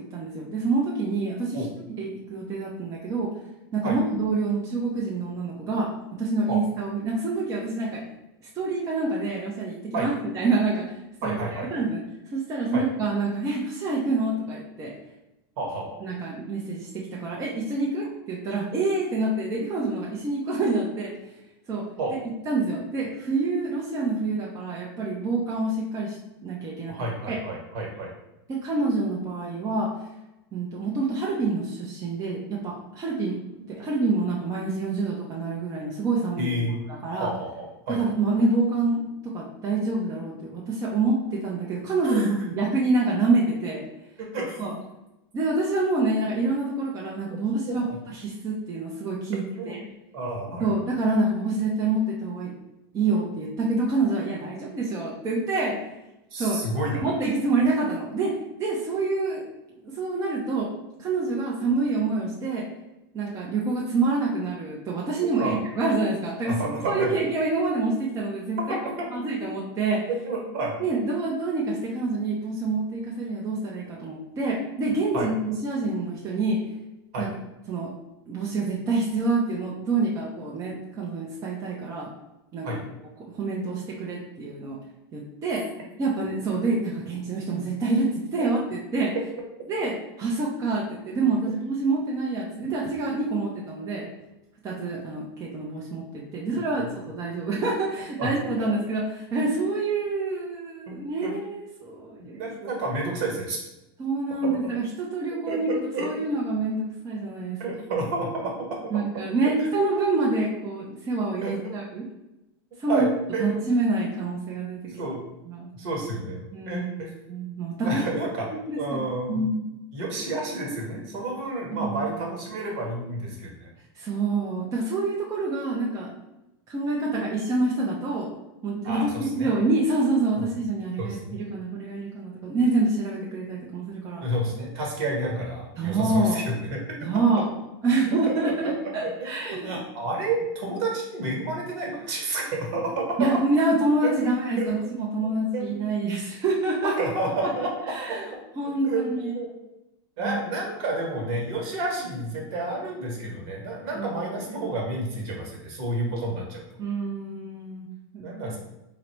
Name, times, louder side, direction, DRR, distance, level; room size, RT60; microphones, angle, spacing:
voice 1, 0.0-1.6 2.0-3.3 3.7-8.0 8.5-12.0 12.3-14.9 16.0-21.1 21.7-21.9 22.5-26.2 26.4-27.0 27.3-27.4 28.5-29.9 30.5-33.4 33.7-36.5 37.0-37.3 37.9-43.8 44.6-44.7 45.3-49.8 50.6-52.5 52.9-55.8 56.4-56.6 57.0-59.4 59.8-60.7 61.0-62.7 63.1-66.6 66.9-68.8 69.1-70.0 70.8-76.6 77.2-77.3 77.7-77.9 78.3-82.1 82.5-82.8 83.3-84.8 85.1-85.6 86.0-89.1 89.7-94.1 94.6-102.4 104.0-105.7 106.0-107.6 108.9-112.0 112.8-113.1 113.4-114.9 115.5-115.7 116.5-116.9 117.3-118.1 118.7-119.6 121.7-122.1 123.9-126.1 126.7-128.3 128.6-134.2 135.8-136.4 137.0-137.5 137.8-139.8 143.2-146.9 147.4-148.3 148.6-149.3 150.2-150.4 153.9-154.2 154.6-154.7 156.8-157.9 158.1-158.3, right 3 dB, 25° right, -4 dB, 0.6 m, -27 dB
voice 2, 11.2-11.7 12.7-12.8 15.6-16.0 22.0-22.1 26.9-28.1 36.4-36.8 37.2-38.0 42.0-42.3 44.2-44.6 47.6-48.0 49.3-49.7 50.1-50.7 51.3-51.4 56.3-57.0 65.2-65.6 66.4-67.1 68.7-69.1 70.1-70.7 75.1-75.3 77.1-77.3 82.6-82.8 88.4-88.5 96.4-96.5 96.8-96.9 98.2-98.3 100.9-101.3 102.3-103.6 104.4-104.6 105.5-106.1 107.6-108.9 109.6-109.7 111.4-111.7 112.9-113.4 114.8-115.2 115.7-117.1 117.8-118.5 118.8-119.5 119.9-123.7 128.8-129.5 130.4-130.5 131.0-131.4 134.2-137.0 138.3-138.7 139.0-143.2 144.0-144.3 144.6-144.7 145.5-145.6 146.8-148.2 148.8-149.0 149.3-149.5 150.2-156.7 158.2-158.6, right 2 dB, 55° right, -1 dB, 1.3 m, -30 dB
3.8 x 2.1 x 4.4 m, 0.94 s
supercardioid pair, 135°, 13 cm